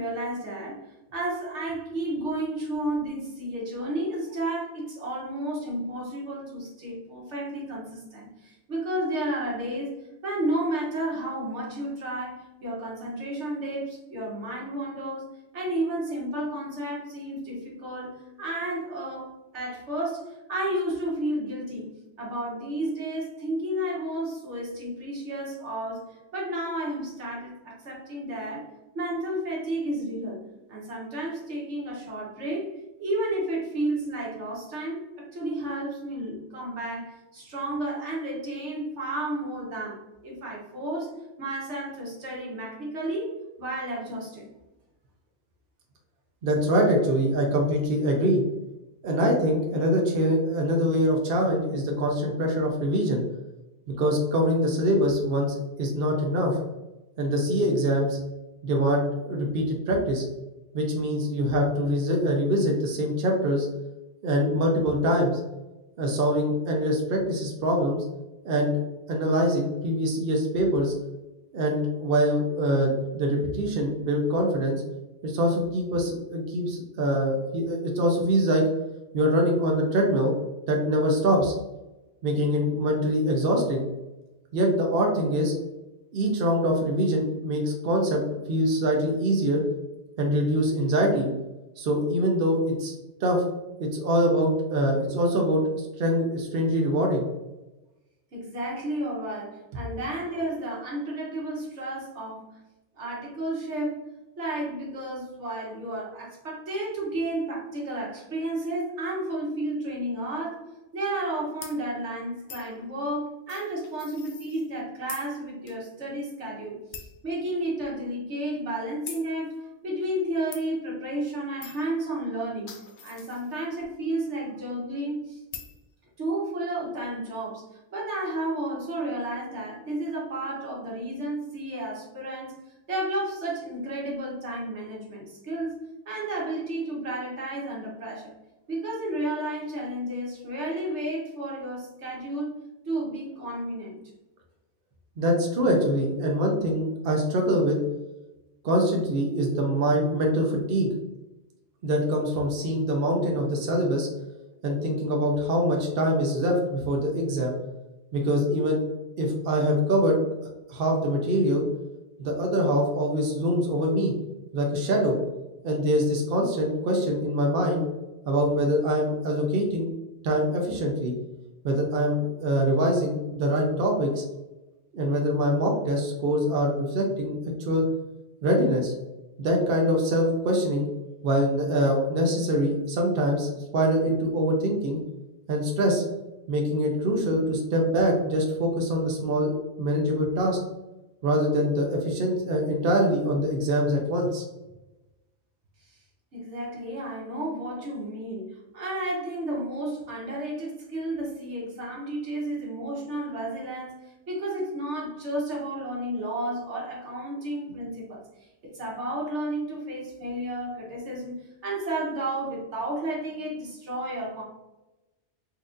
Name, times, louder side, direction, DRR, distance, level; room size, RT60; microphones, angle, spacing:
voice 1, 0.0-9.9 10.2-15.3 15.5-28.7 28.9-30.4 30.7-43.3 43.6-44.4 98.3-102.6 103.0-104.0 104.4-110.6 110.9-122.7 123.0-125.4 126.2-127.6 127.9-132.5 132.9-135.7 136.1-138.3 138.7-142.5 142.9-144.0 196.3-208.2 208.6-214.4, right 1 dB, 80° right, -3 dB, 1.4 m, -32 dB
voice 2, 46.4-48.4 49.0-53.2 54.0-56.6 57.2-58.2 58.6-60.2 60.7-63.7 64.2-65.4 66.0-68.0 68.4-68.7 69.1-70.9 71.5-74.8 75.2-78.6 79.1-80.3 80.7-81.5 82.2-83.8 84.5-85.5 86.1-88.2 88.5-89.6 90.2-91.3 91.8-92.9 93.2-93.4 93.8-97.2 145.2-147.8 148.6-150.9 151.8-154.1 154.6-157.5 158.1-158.8 159.2-161.6 162.2-164.1 164.5-165.2 165.6-167.8 168.3-169.9 170.2-171.1 171.6-174.2 174.9-177.3 177.6-177.8 178.4-178.9 179.4-180.9 181.2-185.0 185.5-186.0 186.5-189.5 189.8-190.6 191.2-194.4, equal, 60° right, 1 dB, 0.8 m, -24 dB
Tire gauge pin ringing and clicks, 111.6-111.8 112.5-112.7 113.5-114.8 115.1-115.3 115.7-115.8 116.2-116.3 116.9-117.2 117.8-117.9 119.1-119.3 120.5-120.6 121.6-121.9 122.4-123.8 125.5-125.8, left 6 dB, 60° left, 0.6 m, -42 dB
4.2 x 2.4 x 2.5 m, 1.0 s
omnidirectional pair, 1.2 m